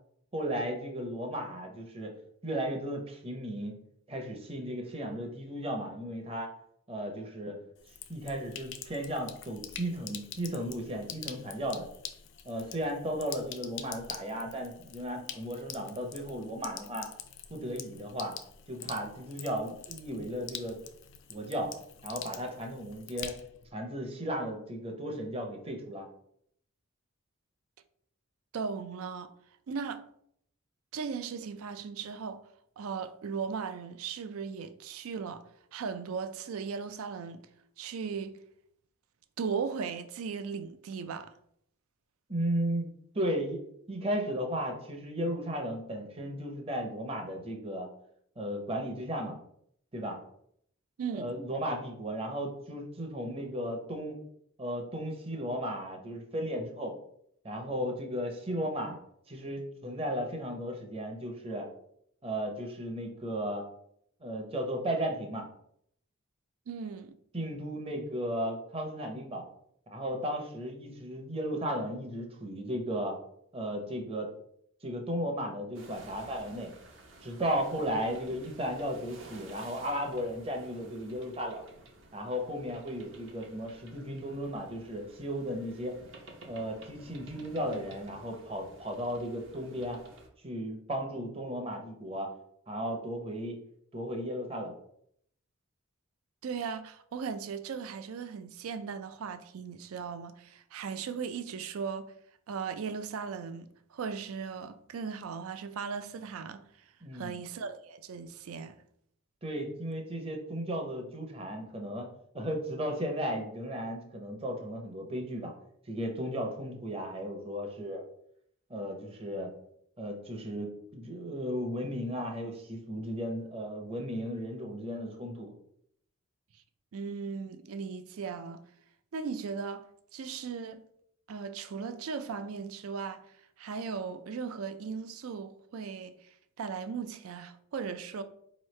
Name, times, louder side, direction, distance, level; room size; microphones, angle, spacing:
voice 1, 0.3-2.2 2.4-3.7 4.1-6.5 6.9-7.6 8.1-11.8 12.4-17.1 17.5-18.3 18.7-20.8 21.3-21.7 22.0-23.4 23.7-26.1 42.3-43.6 43.9-47.9 48.4-49.4 49.9-50.2 51.1-54.2 54.6-57.0 57.4-59.0 59.3-61.7 62.2-63.6 64.2-65.4 67.3-69.4 69.9-73.2 73.5-74.3 74.8-76.7 77.2-81.6 82.1-86.0 86.5-90.0 90.4-92.3 92.7-93.6 93.9-94.7 107.0-107.4 109.4-112.1 112.3-115.5 115.9-118.0 118.7-119.5 120.0-125.5, equal, 25° right, 0.7 m, -35 dB
Sink (filling or washing), 7.8-23.7, left 9 dB, 60° left, 0.4 m, -46 dB
voice 2, 28.5-29.3 29.7-30.0 30.9-32.4 32.8-35.4 35.7-37.4 37.8-38.4 39.4-41.3 51.0-51.3 66.7-67.1 96.4-102.1 102.5-106.6 107.1-108.8 126.9-128.6 129.1-130.8 131.3-133.3 133.6-136.3 136.6-138.2, right 6 dB, 80° right, 0.4 m, -37 dB
sound 1, 75.7-90.3, right 1 dB, 60° right, 0.8 m, -53 dB
4.5 x 3.1 x 3.1 m
head